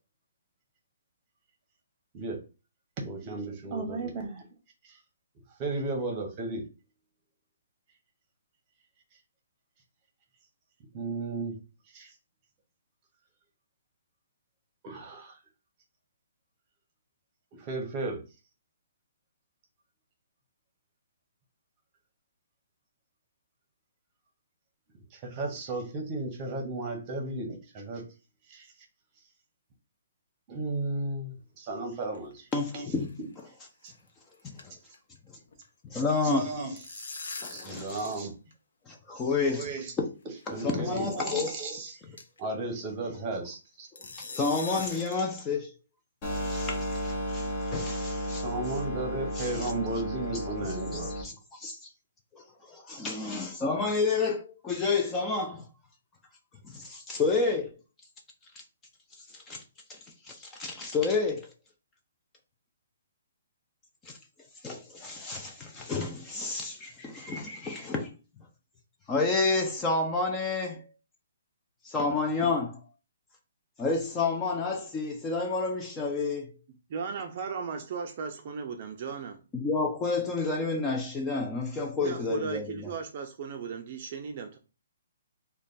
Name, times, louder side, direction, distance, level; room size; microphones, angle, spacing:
voice 1, 3.0-4.4 5.6-6.6 10.9-11.6 11.9-12.1 14.8-15.3 17.5-18.2 25.2-28.0 28.5-28.7 30.5-32.4 32.7-32.9 36.2-37.0 37.5-38.3 39.5-39.9 40.5-41.9 42.4-43.9 48.3-51.1, right 2 dB, 25° right, 0.9 m, -34 dB
sound 1, 31.9-32.7 32.9-33.1 33.4-33.5 33.9-34.1 34.3-35.2 35.4-35.7 36.5-38.2 38.5-38.6 39.5-39.6 40.4-40.6 41.1-41.2 41.6-41.7 42.2-42.5 44.0-45.2, left 4 dB, 70° left, 0.7 m, -42 dB
voice 2, 32.5-33.2 34.4-34.5 35.9-36.5 37.4-38.0 38.9-40.1 40.5-41.7 44.2-45.7 46.3-48.5 49.3-49.7 50.3-51.8 52.3-52.4 52.7-55.6 56.6-57.7 59.5-59.6 59.9-60.0 60.3-61.5 64.1-64.2 64.6-68.1 69.1-70.9 71.8-72.8 73.8-76.5 79.5-82.9, left 3 dB, 15° left, 0.5 m, -30 dB
sound 2, 46.2-51.2, equal, 30° left, 1.0 m, -33 dB
voice 3, 76.9-79.4 82.0-84.6, right 5 dB, 40° right, 0.4 m, -36 dB
3.2 x 2.2 x 3.9 m
hypercardioid pair, 160°, 0 cm